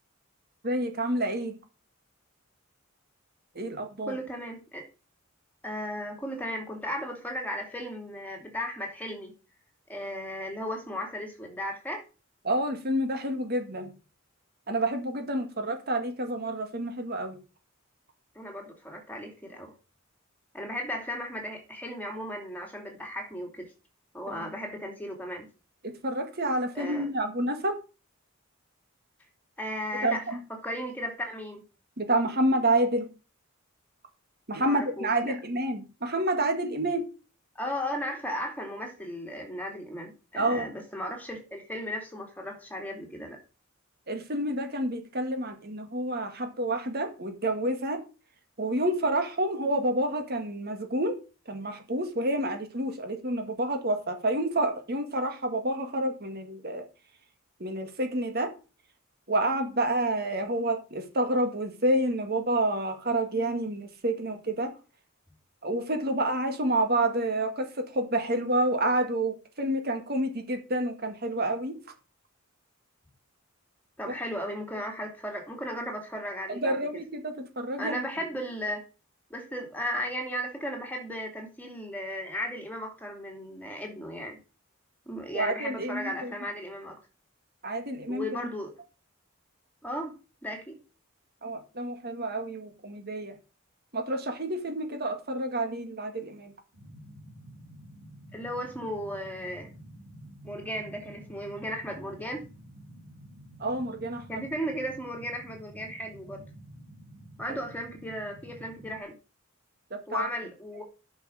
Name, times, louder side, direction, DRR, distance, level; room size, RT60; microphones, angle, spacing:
voice 1, 0.6-1.5 3.6-4.2 12.4-13.9 14.7-17.4 24.3-24.5 26.0-27.7 30.0-30.4 32.0-33.1 34.5-37.0 40.4-40.7 44.1-48.0 48.6-51.2 51.5-56.9 57.6-58.5 59.3-64.7 65.6-71.8 74.0-74.1 76.5-78.1 85.3-86.3 87.6-88.3 91.4-93.3 93.9-96.5 103.6-104.4 109.9-110.3, right 1 dB, 50° right, 6 dB, 1.9 m, -29 dB
voice 2, 4.1-4.8 5.6-9.3 9.9-12.0 18.3-19.7 20.5-23.7 24.1-25.5 26.7-27.1 29.6-30.2 30.5-31.6 34.6-35.3 37.6-43.4 74.0-76.8 77.8-78.9 79.3-84.4 85.1-87.0 88.1-88.7 89.8-90.1 90.4-90.8 98.3-99.7 100.4-102.4 104.3-106.4 107.4-109.1 110.1-110.8, equal, 10° left, 2 dB, 2.8 m, -35 dB
sound 1, 96.7-109.0, equal, 70° right, 2.9 m, -49 dB
9.9 x 6.4 x 6.4 m, 0.32 s
head